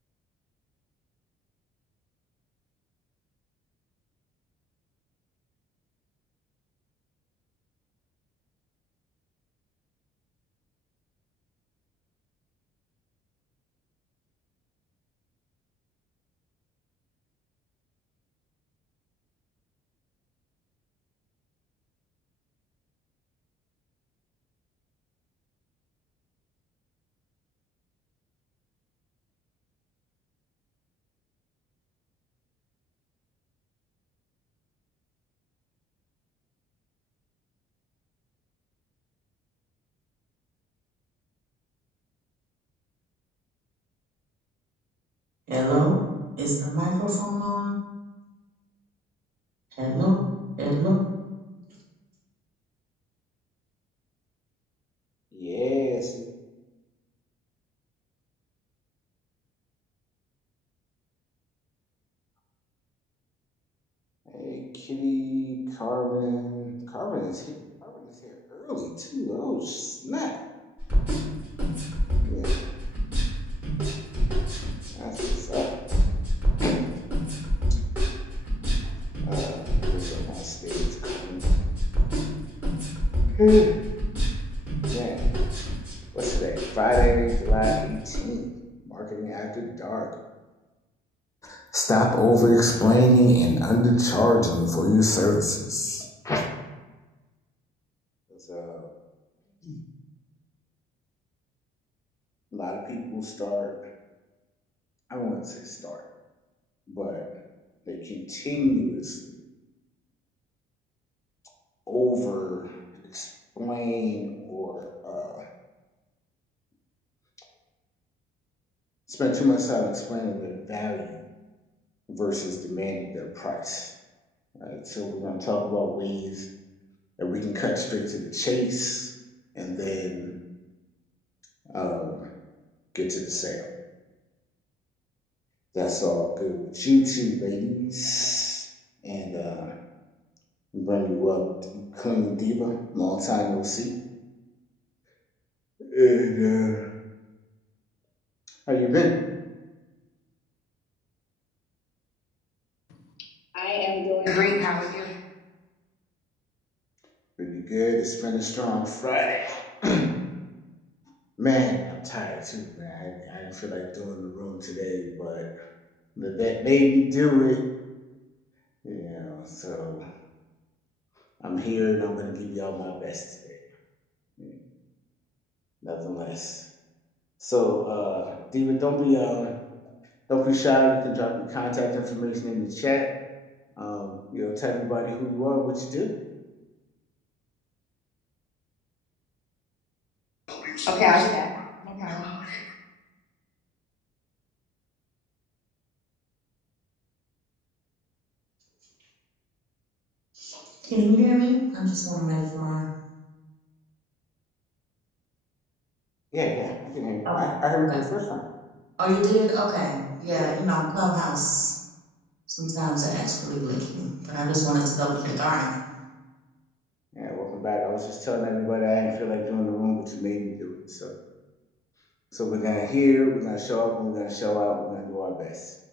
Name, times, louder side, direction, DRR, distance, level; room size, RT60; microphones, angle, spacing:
voice 1, 45.5-46.0 46.4-47.7 49.8-50.2 50.6-51.0 66.6-66.7 200.3-202.9 207.2-207.4 207.9-208.0 209.0-211.7 212.5-215.7, equal, 65° right, -4 dB, 1.0 m, -24 dB
voice 2, 55.3-56.3 64.3-70.4 72.3-72.7 74.9-75.7 76.6-77.0 78.6-78.9 79.2-81.4 83.3-83.8 84.9-85.2 86.1-88.5 88.9-90.1 91.4-96.5 98.3-98.9 99.6-99.8 102.5-103.7 105.1-106.0 106.9-107.2 107.9-109.2 111.9-112.8 113.1-113.3 113.6-115.5 119.1-121.2 122.1-123.9 124.6-126.5 127.2-129.1 129.6-130.3 131.7-132.3 132.9-133.7 135.7-138.7 139.0-139.7 140.7-141.5 141.7-143.9 145.8-146.9 148.7-149.2 157.4-160.2 161.4-165.7 166.2-167.6 168.8-170.1 171.4-173.6 174.4-174.5 175.8-176.7 177.4-179.5 180.3-183.1 183.8-186.1 206.3-208.4 210.4-210.6 217.2-221.1 222.3-225.7, left 1 dB, 20° left, 1 dB, 0.3 m, -26 dB
sound 1, 70.8-88.2, equal, 10° right, 0.8 m, -25 dB
voice 3, 153.5-155.2 190.5-192.7, left 4 dB, 85° left, 3 dB, 0.4 m, -25 dB
2.5 x 2.2 x 2.3 m, 1.1 s
cardioid pair, 110°, 17 cm